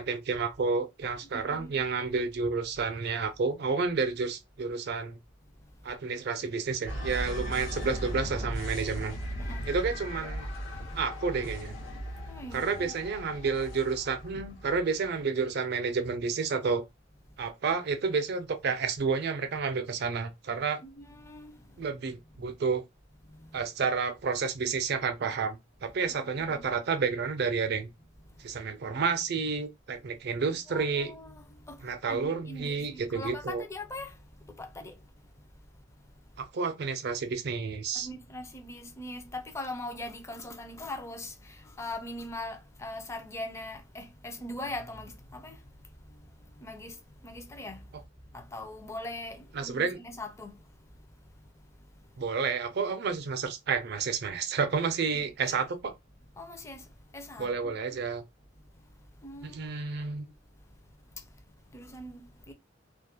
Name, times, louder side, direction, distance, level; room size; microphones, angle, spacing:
voice 1, 0.0-5.2 5.8-9.2 9.7-10.5 11.0-11.8 12.5-16.8 17.4-20.8 21.8-22.8 23.5-27.9 28.4-31.1 31.8-33.6 36.4-38.1 49.5-50.0 52.2-55.9 57.4-58.2 59.4-60.3, right 5 dB, 55° right, 0.4 m, -30 dB
voice 2, 1.3-1.8 7.3-7.8 9.4-9.7 12.3-12.9 20.8-21.6 23.3-23.6 26.4-26.7 28.2-28.3 30.5-34.2 34.5-35.0 37.9-45.6 46.6-47.0 47.2-47.8 48.3-50.6 55.1-55.3 56.4-56.9 57.1-58.0 59.2-59.7 61.7-62.5, left 1 dB, 15° left, 0.4 m, -41 dB
sound 1, 6.9-15.1, equal, 75° left, 1.0 m, -37 dB
2.3 x 2.1 x 2.8 m
head